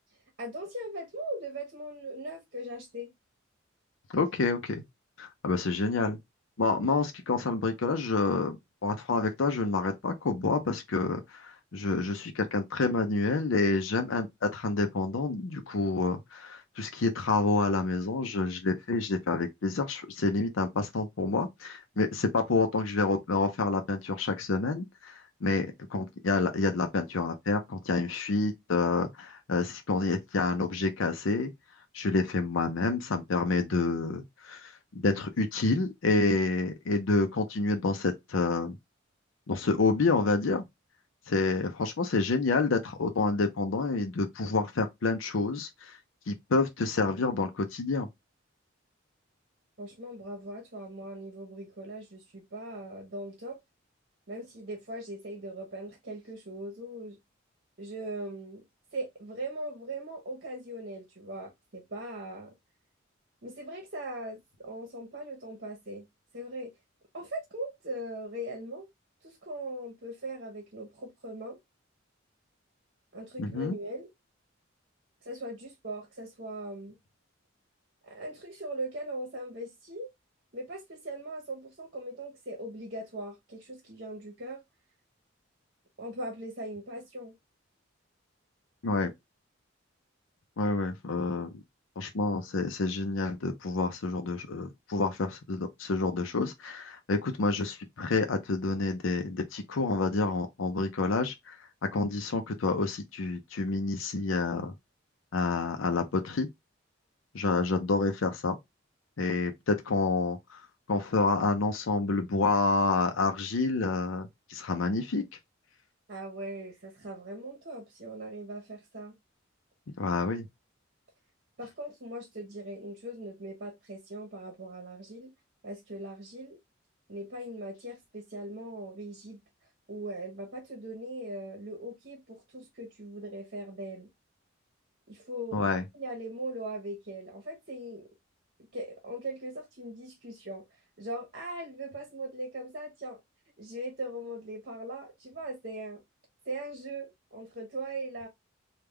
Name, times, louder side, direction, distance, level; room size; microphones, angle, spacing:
voice 1, 0.4-3.1 49.8-53.6 54.3-57.2 57.8-58.6 58.9-62.5 63.4-66.1 66.3-66.7 67.1-68.9 69.2-71.6 73.1-74.1 75.2-77.0 78.0-80.1 80.5-84.6 86.0-87.3 116.1-119.1 121.6-125.3 125.6-126.6 127.1-129.4 129.9-134.1 135.1-135.7 135.9-138.1 138.7-140.6 141.0-143.2 143.6-146.0 146.4-148.3, right 1 dB, 55° right, 1.1 m, -39 dB
voice 2, 4.1-4.8 5.2-6.2 6.6-8.6 8.8-31.5 31.9-38.8 39.5-40.6 41.3-45.9 46.3-48.1 73.4-73.8 88.8-89.1 90.6-91.6 92.0-101.6 101.9-104.7 105.3-106.5 107.3-108.6 109.2-110.6 110.9-115.2 119.9-120.5 135.5-135.8, left 3 dB, 75° left, 0.6 m, -28 dB
3.5 x 2.3 x 3.2 m
head